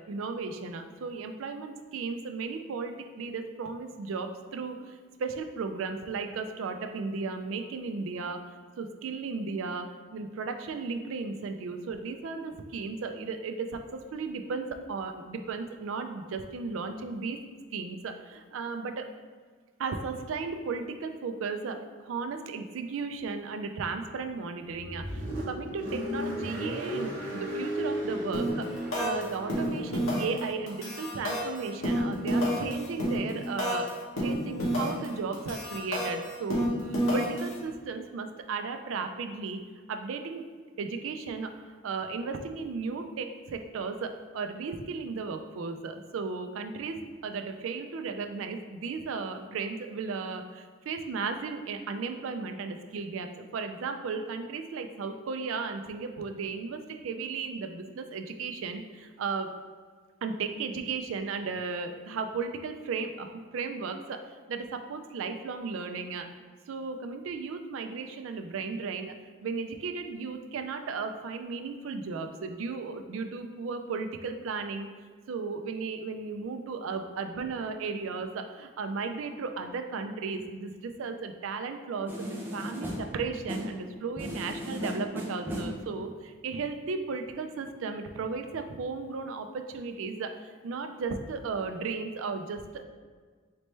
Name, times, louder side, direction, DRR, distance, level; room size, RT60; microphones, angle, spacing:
voice 1, 0.1-8.4 8.8-9.9 10.1-17.4 17.7-19.1 19.8-25.0 25.5-39.6 39.9-40.4 40.8-59.5 60.2-64.2 64.5-66.3 66.7-69.1 69.4-74.9 75.3-92.8, right 4 dB, 85° right, 7 dB, 0.4 m, -35 dB
Car, 24.6-30.1, equal, 40° right, 0.9 m, -35 dB
sound 1, 28.3-28.6 28.9-29.2 29.5-30.4 30.7-33.9 34.2-35.1 35.3-37.5, equal, 85° left, 1.2 m, -29 dB
sound 2, 82.1-83.8 84.2-85.9, equal, 10° right, 0.5 m, -36 dB
4.1 x 3.2 x 3.2 m, 1.6 s
head